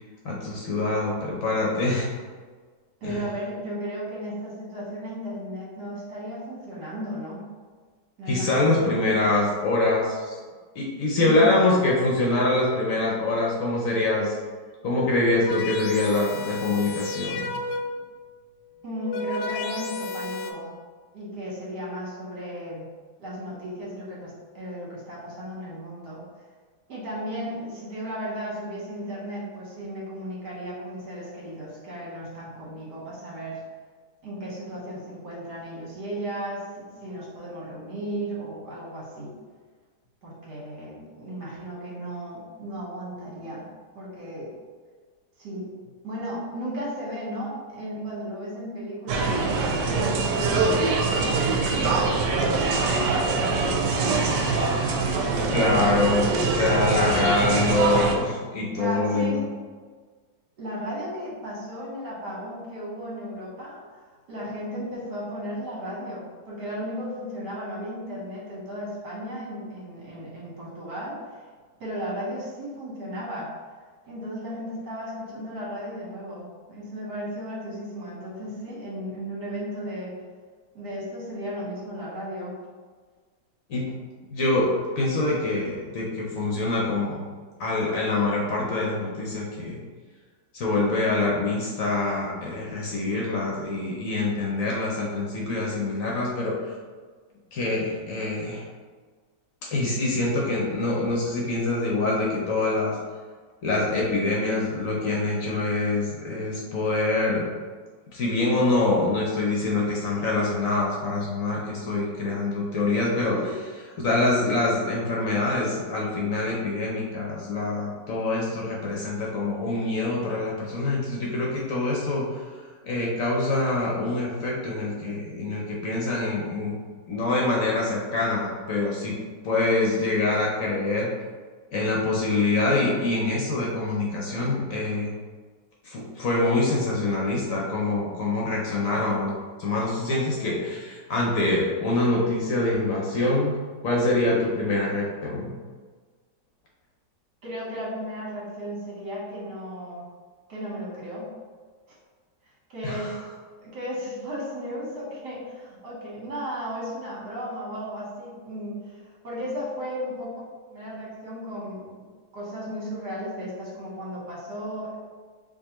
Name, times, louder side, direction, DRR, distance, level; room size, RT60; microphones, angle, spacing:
voice 1, 0.2-2.1 3.0-3.2 8.3-10.4 10.7-14.3 14.8-17.6 55.5-59.4 83.7-83.8 84.3-87.2 87.6-89.8 90.5-96.7 97.5-98.6 99.7-103.0 103.6-107.5 108.1-113.6 114.0-126.8 127.1-129.2 129.4-131.1 131.7-135.1 135.8-139.3 139.6-143.6 143.8-145.5 152.8-153.2, left 2 dB, 60° left, -3 dB, 1.0 m, -25 dB
voice 2, 3.0-7.5 8.2-9.0 11.2-11.6 18.8-20.7 21.1-22.9 23.2-26.2 26.9-33.6 34.2-39.3 40.2-44.5 45.4-45.7 46.0-56.0 58.7-59.4 60.6-63.8 64.3-71.5 71.8-73.5 74.0-80.2 80.7-82.6 113.3-113.5 147.4-150.1 150.5-151.3 151.9-152.0 152.7-153.1 153.6-160.3 160.7-161.8 162.3-164.9, equal, 75° right, -5 dB, 1.7 m, -35 dB
sound 1, 15.5-18.1 18.8-20.5, left 3 dB, 90° left, 1.2 m, -32 dB
sound 2, 49.1-58.2, right 3 dB, 90° right, 1.2 m, -23 dB
4.7 x 2.6 x 2.9 m, 1.5 s
omnidirectional pair, 1.8 m